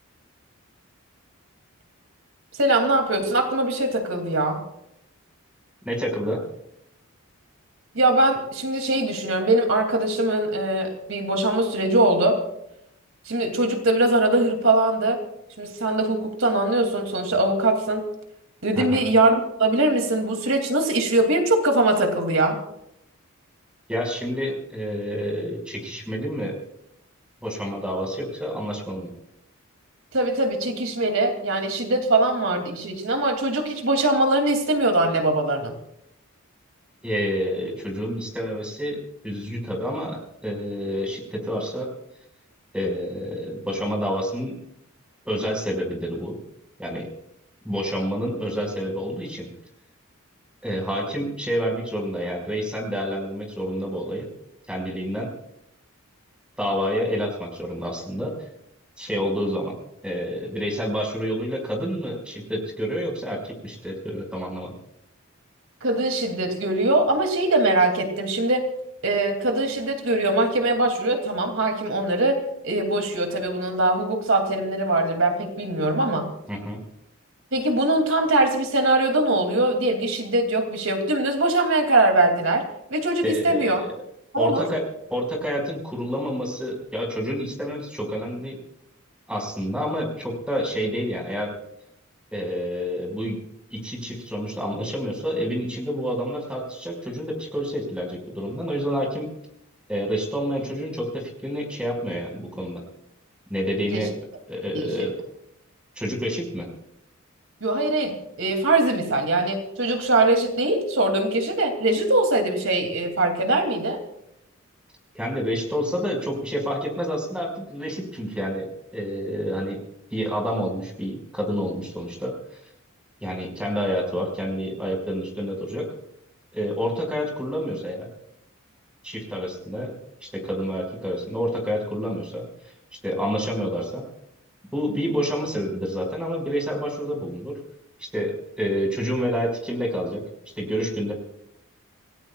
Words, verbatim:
Selam, ne yapıyorsun? Aklıma bir şey takıldı ya. Ne takıldı? Ya ben şimdi şeyi düşünüyorum. Benim arkadaşımın e, bir boşanma süreci oldu. Şimdi çocuk da biraz arada hırpalandı. Şimdi sen de hukuktan anlıyorsun, sonuçta avukatsın. Hı Dedim bir hı. yardım alabilir misin? Bu süreç nasıl işliyor? Benim çok kafama takıldı ya. Ya şimdi eee, çekişmeli mi boşanma davası yoksa anlaşmalı mı? Tabii tabii, çekişmeli. Yani şiddet falan vardı işin içinde ama çocuk hiç boşanmalarını istemiyordu anne babalarının. Eee, çocuğun istememesi üzücü tabii ama eee, şiddeti varsa eee, boşanma davasının özel sebebidir bu. Yani boşanmanın özel sebebi olduğu için eee, hakim şey vermek zorunda, yani reisen değerlendirmek zorunda bu olayı. Kendiliğinden davaya el atmak zorunda aslında. Şey olduğu zaman e, bireysel başvuru yoluyla kadın mı şiddet görüyor yoksa erkek mi şiddet görüyor, tam anlamadım. Kadın şiddet görüyor ama şeyi de merak ettim. Şimdi e, kadın şiddet görüyor, mahkemeye başvuruyor. Tamam, hakim onları e, boşuyor. Tabii bunun daha hukuksal terimleri vardır. Ben pek bilmiyorum ama. Hı hı. Peki bunun tam tersi bir senaryoda ne oluyor? Diyelim ki şiddet yok, bir şey yok. Dümdüz boşanmaya karar verdiler ve çocuk istemiyor. E, Ne olur? ortak ortak hayatın kurulamaması, ya çocuğun istememesi çok önemli değil aslında, ama çok da şey değil yani. Eğer e, bu iki çift sonuçta anlaşamıyorsa evin içinde bu adamlar tartışacak, çocuğun da psikolojisi etkilenecek bu durumdan. O yüzden hakim e, reşit olmayan çocuğun çok da fikrini şey yapmıyor yani bu konuda. Ne dediğini Eşit e, değil e, şey. çocuk eşit mi? Yok, hayır hayır. E, farzı misal, yani çocuk şu an reşit değil. Sorduğum kişi de reşit olsaydı bir şey e, fark eder miydi? Kendi reşit olsa da çok bir şey fark etmez aslında, artık reşit çünkü yani e, hani bir adam olmuş, bir kadın olmuş sonuçta. Yani kendi hayatı var, kendi ayaklarının üstünde duracak. E, ortak hayat kurulamıyorsa, yani çift arasında, işte kadın ve erkek arasında ortak hayat kurulamıyorsa, işte anlaşamıyorlarsa, bu bir boşanma sebebidir zaten, ama bireysel başvuruda bulunur. İşte e, çocuğun velayeti kimde kalacak? İşte görüş günde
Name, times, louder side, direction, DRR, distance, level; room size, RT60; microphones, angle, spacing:
voice 1, 2.6-4.6 7.9-12.4 13.3-15.2 15.6-18.0 18.6-22.6 30.1-35.7 65.8-68.7 69.0-76.3 77.5-82.6 82.9-83.8 84.3-84.7 103.9-104.1 104.7-105.1 107.6-114.0, right 2 dB, 65° right, 3 dB, 2.8 m, -22 dB
voice 2, 5.9-6.4 18.8-19.0 23.9-26.6 27.4-29.1 37.0-41.9 42.7-44.6 45.2-46.4 46.8-47.1 47.6-49.5 50.6-54.3 54.7-55.3 56.6-58.3 59.0-59.7 60.0-64.7 76.5-76.8 83.2-83.9 84.4-84.8 85.1-88.6 89.3-91.6 92.3-93.4 93.7-99.3 99.9-102.8 103.5-104.1 104.5-105.1 106.0-106.7 115.1-119.8 120.1-122.3 123.2-125.9 126.5-128.1 129.0-129.9 130.2-132.4 133.0-134.0 134.7-137.6 138.0-140.2 140.5-141.1, equal, 5° right, 0 dB, 5.5 m, -28 dB
28.0 x 18.0 x 2.4 m, 0.77 s
head